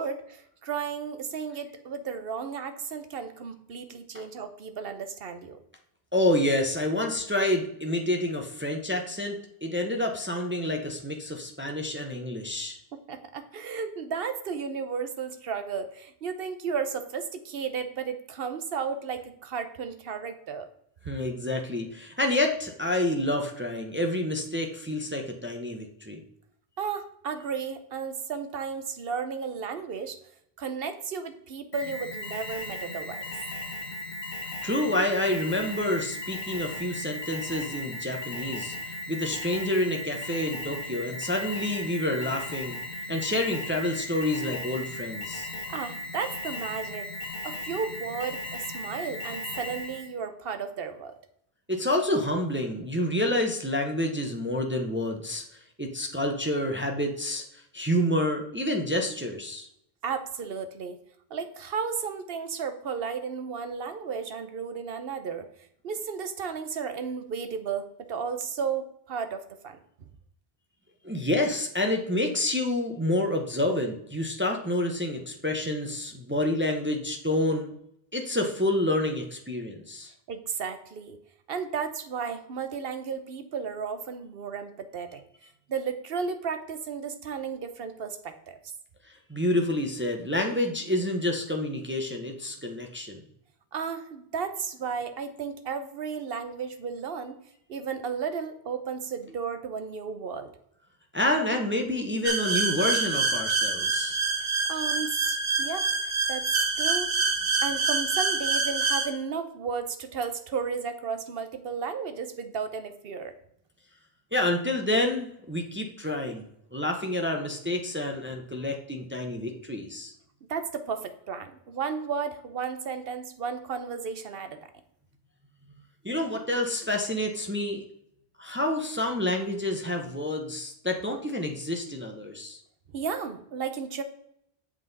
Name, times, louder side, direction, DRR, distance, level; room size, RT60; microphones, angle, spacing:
voice 1, 0.0-5.6 12.9-20.7 26.8-30.2 30.6-33.2 45.7-47.1 47.4-51.1 60.0-61.0 61.3-65.5 65.8-69.8 80.3-81.2 81.5-85.2 85.7-88.6 93.7-97.4 97.7-100.5 104.7-107.1 107.6-113.4 120.5-124.6 132.9-134.0, right 6 dB, 65° right, 9 dB, 0.9 m, -34 dB
voice 2, 6.1-12.8 21.1-26.2 34.6-38.8 39.1-42.8 43.1-45.5 51.7-59.7 71.0-77.7 78.1-80.1 89.0-93.2 101.1-104.2 114.3-116.4 116.7-120.1 126.0-127.8 128.4-132.6, left 1 dB, 15° right, 3 dB, 0.7 m, -28 dB
Alarm, 31.7-50.1, left 1 dB, 60° left, 1.6 m, -37 dB
sound 1, 102.2-109.1, right 3 dB, 45° right, 1.2 m, -26 dB
7.3 x 5.7 x 4.0 m, 0.74 s
omnidirectional pair, 1.1 m